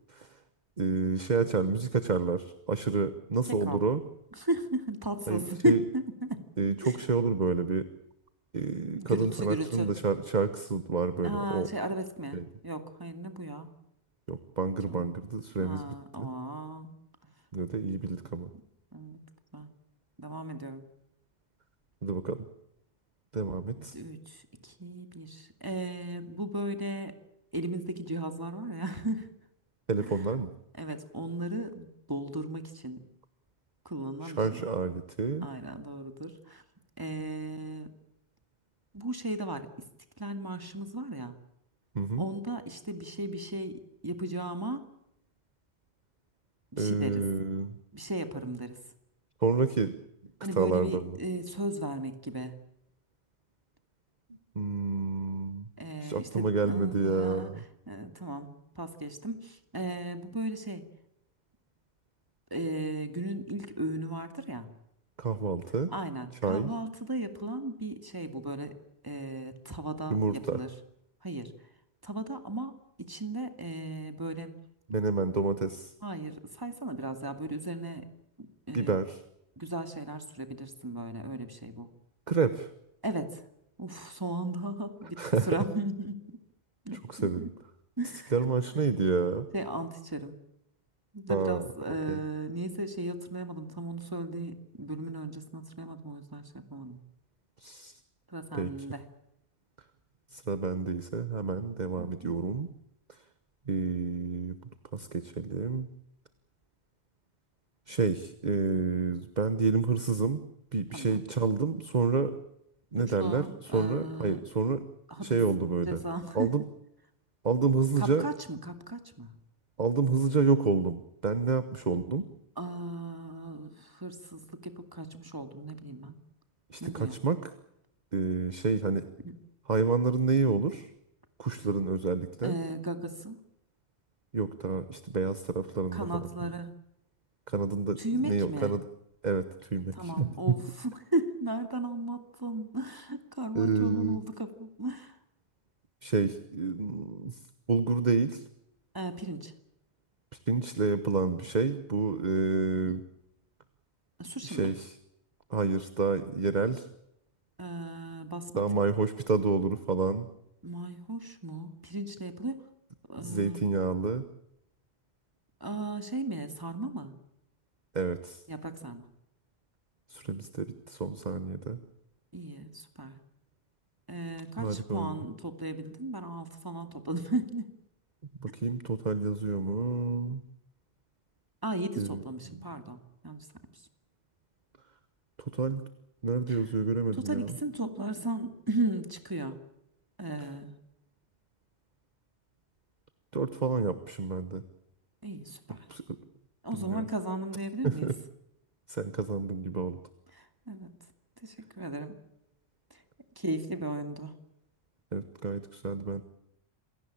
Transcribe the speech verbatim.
Ee, şey açar, müzik açarlar. Aşırı nasıl Tekno. olur o? Tatsız. Hani şey e, çok şey olur böyle bir e, kadın Gürültü sanatçının da gürültü. şar- şarkısı var böyle Aa, o şey arabesk mi? şey. Yok, hayır, ne bu ya? Yok, bangır bangırdı, süremiz Ha, bitti. aa, Ne de iyi bildik ama. evet, güzel. Devam ediyorum. Hadi bakalım. Devam et. Üç, iki, bir. Ee, bu böyle elimizdeki cihazlar var ya. Telefonlar mı? Evet, onları doldurmak için kullanılan bir Şarj şey. aleti. Aynen doğrudur. Ee, Bu şeyde var. İstiklal Marşımız var ya. Hı hı. Onda işte bir şey bir şey yapacağıma bir şey deriz. Ee, Bir şey yaparım deriz. sonraki Hani böyle kıtalarda bir mı? e, söz vermek gibi. Hmm, hiç Ee, işte aklıma gelmedi ya. aa, e, tamam, pas geçtim. Ee, bu böyle şey, e, günün ilk öğünü vardır ya. Kahvaltı, Aynen, çay, kahvaltıda yapılan bir şey bu, böyle e, tavada yumurta, yapılır. Hayır, tavada ama içinde e, böyle, menemen, domates, hayır, saysana biraz ya, böyle üzerine e, biber, güzel şeyler sürebilirsin, böyle öyle bir şey bu. krep. Evet. Uf, son anda bitti sürem. Çok severim. İstiklal Marşı neydi ya? Şey, ant içerim. Ha, De biraz okey. eee niyeyse şeyi hatırlayamadım. Tam onu söylediği bölümün öncesini hatırlayamadım. O yüzden şey yapamadım. Sıra Peki. sende. Sıra bendeyse hemen Hı devam hı. ediyorum. Ee, bunu pas geçelim. Şey, ee, ben diyelim hırsızım. Bir, bir şey Tamam. çaldım. Sonra ne Şu derler? an Sonra hayır, eee, sonra şey hapis oldu böyle. ceza. Aldım, aldım hızlıca, Kapkaç mı? Kapkaç mı? aldım hızlıca yok oldum. Ben ne yapmış oldum? Aa, hırsızlık yapıp kaçmış oldum. Ne bileyim ben. İşte Ne bu ya? kaçmak ee, şey hani hayvanların neyi olur? Kuşların özellikle. Eee, gagası. Yok daha işte beyaz taraflarında falan böyle. Kanatları. Kanadında ne Tüymek yok? Kanad mi? evet tüymek. Tamam. Of. Nereden anlattın? Karman çorman Ee, oldu kafam. şey e, bulgur değil Ee, pirinç. pirinçle yapılan bir şey. Bu e, Sushi mi? şey hayır daha yerel Ee, daha basmati. mayhoş bir tadı olur falan. Mayhoş mu? Pirinçle yapılıyor. Ee, Zeytinyağlı. aa, şey mi? Sarma mı? Evet. Yaprak sarma. Süremiz de bitti son saniyede. İyi, süper. Ee, kaç Harika oldu. puan toplayabildin? Ben altı falan topladım. Bakayım total yazıyor mu? Aa, yedi Ee, toplamışım, pardon. Yanlış saymışım. total nerede yazıyor göremedim Total ya. ikisini toplarsan çıkıyor. Ee, Dört falan yapmışım ben de. iyi, süper. O zaman Bilmiyorum. kazandım diyebilir miyiz? Sen kazandın gibi oldu. Evet, teşekkür ederim. Keyifli bir oyundu. Evet gayet güzeldi ben.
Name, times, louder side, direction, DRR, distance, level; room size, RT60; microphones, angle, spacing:
voice 1, 0.8-4.0 5.3-5.8 6.6-7.9 8.5-11.7 12.3-12.5 14.3-16.3 17.5-18.5 22.0-22.5 23.3-23.9 29.9-30.5 34.2-35.5 41.9-42.3 46.8-47.8 49.4-49.9 50.6-51.2 54.5-55.7 56.0-57.6 65.2-65.9 66.4-66.7 70.1-70.6 74.9-75.9 78.7-79.2 82.3-82.7 85.2-85.5 86.9-87.5 88.3-89.5 91.3-91.7 92.1-92.2 97.6-97.9 98.5-98.7 100.3-102.7 103.1-103.2 103.7-104.6 104.9-105.9 107.9-110.4 110.7-112.4 112.9-114.8 115.2-116.0 116.3-116.6 117.4-118.2 119.8-122.3 126.7-127.5 128.1-129.1 129.7-130.9 131.4-132.6 134.3-136.5 137.5-138.8 139.2-140.5 143.5-144.2 146.0-147.4 147.7-148.4 150.5-153.0 154.4-154.9 155.5-156.9 158.6-160.3 163.2-164.2 167.9-168.4 170.1-171.8 174.6-175.2 178.4-180.4 182.0-182.7 185.4-185.8 186.2-187.6 193.3-194.6 195.9-196.2 196.7-197.1 197.8-198.1 198.9-200.0 205.1-206.2, right 4 dB, 40° right, 12 dB, 1.3 m, -29 dB
voice 2, 3.5-3.8 4.4-6.4 6.8-6.9 8.9-9.9 11.2-13.7 14.9-15.2 15.6-16.9 18.9-19.2 19.5-19.7 20.2-20.9 23.8-27.1 27.5-29.4 30.1-30.2 30.8-33.1 33.8-34.6 35.4-36.6 37.0-37.9 38.9-39.7 40.2-41.4 42.2-44.9 46.7-47.2 47.9-48.8 50.4-52.6 55.8-57.5 57.9-60.9 62.5-64.7 65.9-68.7 69.0-70.7 71.2-71.5 72.0-74.5 76.0-78.1 78.4-78.9 79.6-81.9 83.0-83.4 83.8-86.4 86.9-87.5 88.0-88.3 89.5-90.4 91.1-97.0 98.3-99.0 102.0-102.4 110.9-111.2 113.2-114.4 115.1-115.4 115.9-116.5 118.0-119.3 122.6-126.2 126.8-127.2 129.2-129.4 132.4-133.4 135.9-136.7 138.0-138.7 140.0-145.1 148.9-149.5 152.9-153.0 154.2-154.7 157.6-158.6 160.6-162.6 163.1-163.7 165.6-167.2 168.5-169.1 172.3-173.2 174.1-177.7 181.6-183.5 186.5-186.6 187.2-189.6 190.2-190.7 195.2-195.8 196.6-198.1 200.4-200.9 201.4-202.2 203.4-204.3, right 1 dB, 20° right, 9 dB, 2.4 m, -36 dB
27.0 x 17.5 x 8.8 m, 0.80 s
omnidirectional pair, 1.1 m